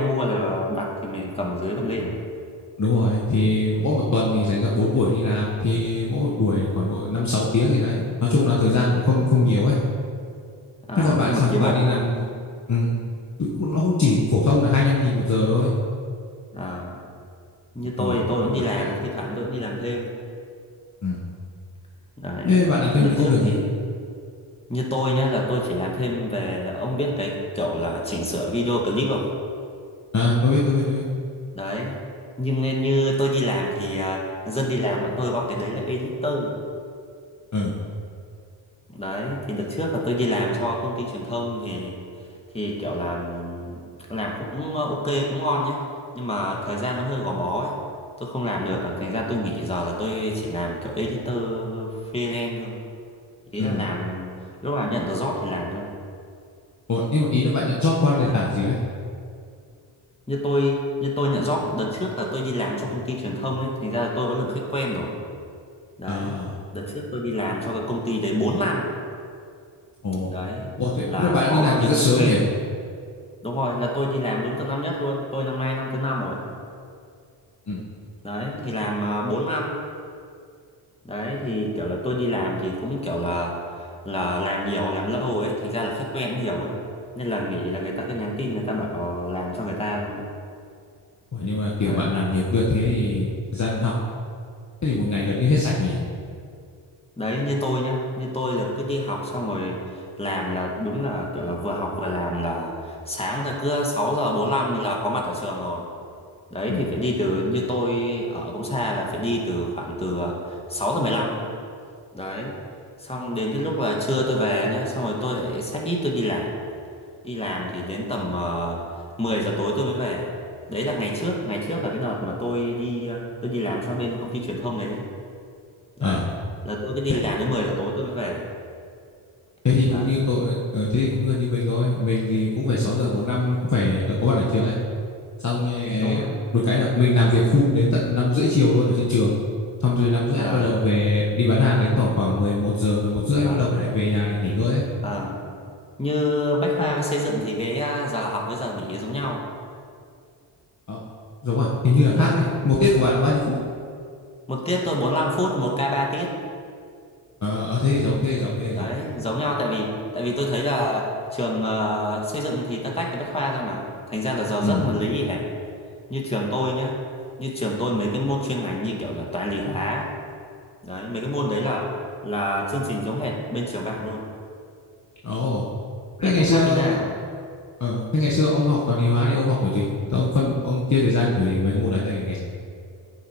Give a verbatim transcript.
không bao giờ đặt thì mình cầm dưới cầm lên. Đúng rồi, thì mỗi một tuần mình dành ra bốn buổi đi làm, thì mỗi một buổi khoảng năm sáu tiếng thì đấy. Nói chung là thời gian không không nhiều ấy. À, thế còn bạn sao bạn đi làm? Ừ. Nó chỉ phổ thông là hai mươi lăm nghìn một giờ thôi. À, như tôi tôi vẫn đi làm, thì thẳng tôi vẫn đi làm thêm. Ừ. Đấy. Thế bạn làm thêm công việc gì? Như tôi nhé, là tôi chỉ làm thêm về là ông biết cái kiểu là chỉnh sửa video clip không? À, tôi biết, tôi biết. Đấy, nhưng nên như tôi đi làm thì uh, dân đi làm mà tôi gọi cái đấy là editor. Ừ. Đấy, thì đợt trước là tôi đi làm cho công ty truyền thông thì thì kiểu là làm cũng ok, cũng ngon nhé, nhưng mà thời gian nó hơi gò bó ấy. Tôi không làm được, thành ra tôi nghỉ. Giờ là tôi chỉ làm kiểu editor freelance, ý là làm lúc nào nhận được job thì làm thôi. Ủa, nhưng mà ý là bạn nhận job qua nền tảng gì đấy? Như tôi như tôi nhận job đợt trước là tôi đi làm cho công ty truyền thông ấy, thành ra là tôi đã được khách quen rồi. Đấy, à. Đợt trước tôi đi làm cho cái công ty đấy bốn năm. Ồ. Đấy. Ủa, thế là bạn đi làm rất sớm nhỉ? Đúng rồi, là tôi đi làm đúng từ năm nhất luôn. Tôi năm nay năm thứ năm rồi. Ừ. Đấy, thì làm bốn năm. Đấy, thì kiểu là tôi đi làm thì cũng kiểu là là làm nhiều, làm lâu ấy, thành ra là khách quen nhiều, nên là nghĩ là người ta cứ nhắn tin, người ta bảo làm cho người ta. Ủa, nhưng mà kiểu bạn làm nhiều việc thế thì gian học, thế thì một ngày được đi hết sạch nhỉ? Đấy, như tôi nhá, như tôi là cứ đi học xong rồi làm là đúng là kiểu là vừa học vừa làm, là sáng là cứ sáu giờ bốn mươi lăm là có mặt ở trường rồi. Đấy, thì phải đi từ, như tôi ở cũng xa, là phải đi từ khoảng từ sáu giờ mười lăm. Đấy, xong đến cái lúc là trưa tôi về nhé, xong rồi tôi lại xách ít tôi đi làm. Đi làm thì đến tầm uh, mười giờ tối tôi mới về. Đấy là ngày trước, ngày trước là cái đợt mà tôi đi tôi đi làm cho bên công ty truyền thông đấy. À. Là tôi cứ đi làm đến mười giờ tối tôi mới về. Thế thì cũng như tôi, thế thì cũng như mình thôi. Mình thì cũng phải sáu giờ bốn năm cũng phải có mặt ở trường đấy. Xong đôi cái là mình làm việc full đến tận năm rưỡi chiều luôn ở trên trường. Xong rồi năm rưỡi bắt đầu về đi bán hàng đến khoảng khoảng mười một giờ, mười một rưỡi bắt đầu lại về nhà nghỉ ngơi ấy. À. Như Bách Khoa với xây dựng thì cái giờ học với giờ nghỉ giống nhau. Ờ, giống rồi, hình như là khác đấy. Một tiết của bạn bao nhiêu phút? Một tiết tôi bốn mươi lăm phút, một ca ba tiết. Ờ, thế giống thế, giống thế. Đấy, giống nhau, tại vì tại vì tôi thấy là trường uh, xây dựng thì ta tách cái Bách Khoa ra mà, thành ra là giờ rất là lý này. Như trường tôi nhé, như trường tôi mấy cái môn chuyên ngành như kiểu là toán lý hóa, đấy, mấy cái môn đấy là là chương trình giống hệt bên trường bạn luôn. Ồ, oh. Thế ngày xưa ờ, thế ngày xưa ông học toán lý hóa thì ông học cái gì? Ông phân ông chia thời gian của mình mấy môn này thành ngày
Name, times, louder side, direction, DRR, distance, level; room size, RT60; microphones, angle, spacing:
voice 1, 0.0-2.2 4.3-4.5 10.9-12.0 16.5-17.0 17.8-20.1 22.2-22.5 23.0-23.7 24.7-29.3 31.5-32.0 32.4-36.6 38.9-42.0 42.5-43.8 44.1-45.8 46.1-47.8 48.2-52.7 53.5-54.3 54.6-55.9 58.2-58.4 60.3-65.2 66.0-66.4 66.7-68.9 70.3-70.7 71.1-72.5 73.4-76.4 78.2-79.8 81.0-86.8 87.2-90.3 91.8-92.1 97.2-105.9 106.5-111.4 112.1-112.5 113.0-116.6 117.2-118.8 119.2-120.3 120.7-125.0 126.0-126.3 126.6-128.5 129.9-130.2 135.9-136.3 140.4-140.8 143.4-143.7 145.0-145.4 146.0-149.4 152.1-152.4 154.5-156.3 158.7-165.4 166.1-166.9 167.4-170.1 170.8-171.9 172.2-174.3 176.2-177.1, left 1 dB, 10° left, -1 dB, 2.1 m, -26 dB
voice 2, 2.8-9.8 11.0-12.2 12.7-13.0 13.4-15.7 18.0-18.2 21.0-21.2 22.4-23.5 30.1-31.0 37.5-37.7 39.6-39.7 53.6-53.9 56.9-58.8 66.1-66.5 70.0-70.3 70.8-72.4 77.7-77.8 91.3-93.9 94.8-96.0 106.7-106.8 126.0-126.2 129.6-134.8 135.4-136.2 136.5-139.4 139.8-144.8 150.9-151.0 151.4-153.6 157.4-158.9 164.6-164.9 175.2-175.7 176.2-177.0 177.8-182.4, left 2 dB, 35° left, -4 dB, 1.3 m, -21 dB
9.4 x 7.3 x 4.8 m, 2.3 s
cardioid pair, 70°, 49 cm